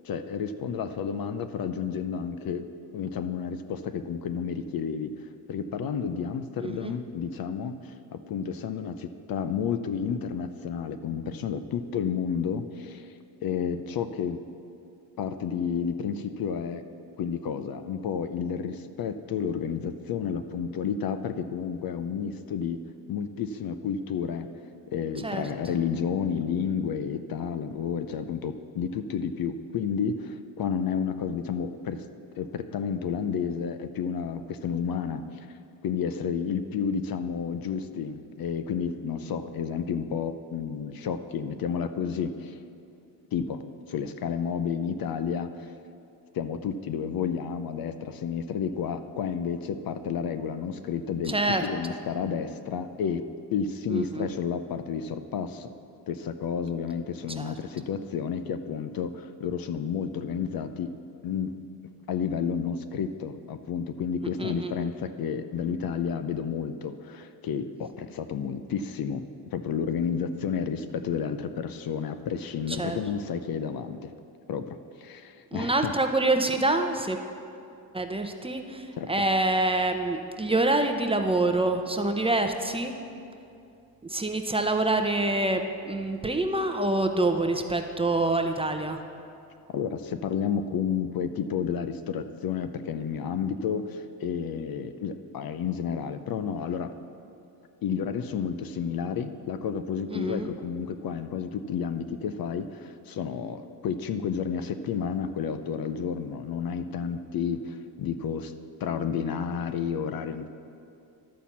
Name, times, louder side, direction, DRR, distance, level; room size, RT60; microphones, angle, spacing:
voice 1, 0.0-2.7 2.9-13.1 13.4-14.4 15.2-16.8 17.2-22.8 23.1-24.5 24.9-32.1 32.3-35.6 35.8-42.6 43.3-43.6 43.9-45.7 46.3-53.3 53.5-55.7 56.1-60.9 61.2-61.5 62.1-74.1 74.5-75.9 79.0-79.1 89.7-96.9 97.8-108.5 108.8-110.5, left 7 dB, 55° left, 10 dB, 0.6 m, -31 dB
voice 2, 6.6-6.9 25.2-25.5 51.3-51.7 53.9-54.3 57.4-57.5 64.4-64.9 72.7-73.0 75.5-77.2 77.9-82.9 84.0-89.0 100.1-100.5, right 2 dB, 15° right, 5 dB, 0.7 m, -26 dB
12.0 x 4.2 x 7.2 m, 2.6 s
cardioid pair, 75°, 42 cm